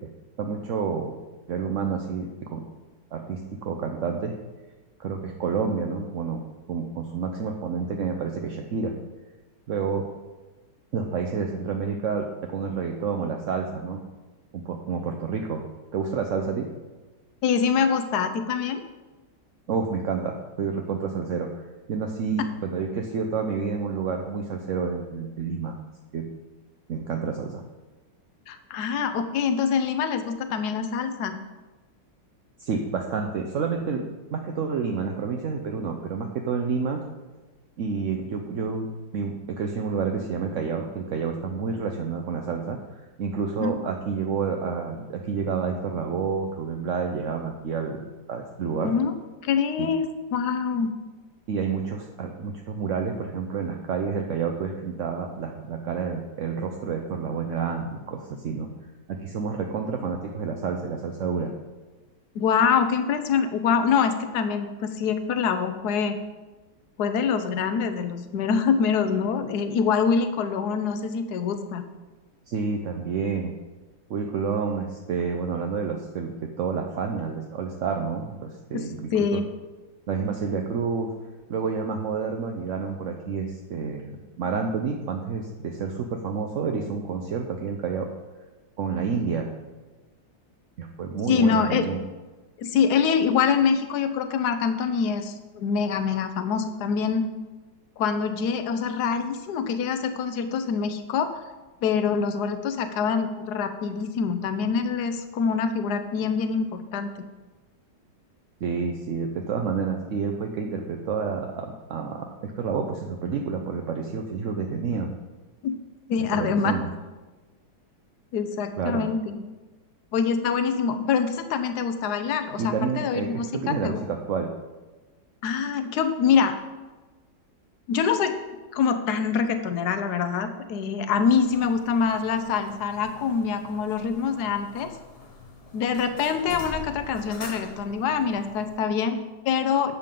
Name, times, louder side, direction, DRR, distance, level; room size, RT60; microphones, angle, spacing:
voice 1, 0.4-1.1 1.5-2.6 3.1-4.4 5.0-6.4 6.7-8.9 9.7-10.1 10.9-14.0 14.5-15.6 15.9-16.7 19.7-21.5 21.9-25.7 26.1-26.2 26.9-27.6 32.6-34.0 34.3-37.0 37.8-38.9 39.1-42.8 43.2-48.9 49.8-49.9 51.5-58.7 59.1-61.5 72.5-73.6 74.1-76.3 76.6-79.4 80.1-81.1 81.5-88.1 88.8-89.5 90.8-92.0 108.6-115.1 116.3-116.9 118.8-119.0 122.6-123.3 123.6-124.5, right 5 dB, 60° right, 3 dB, 0.8 m, -29 dB
voice 2, 17.4-18.8 28.5-31.4 43.6-43.8 48.8-49.1 49.4-50.9 62.3-66.2 67.0-71.8 78.7-78.8 79.1-79.5 91.3-91.9 92.6-97.3 98.0-101.3 101.8-107.1 115.6-115.8 116.1-116.8 118.3-119.4 120.1-124.0 125.4-126.6 127.9-128.4 128.7-134.9 135.7-140.0, left 6 dB, 65° left, 9 dB, 1.3 m, -25 dB
sound 1, 131.1-138.8, left 3 dB, 40° left, 0.5 m, -44 dB
11.5 x 7.5 x 3.8 m, 1.2 s
omnidirectional pair, 1.9 m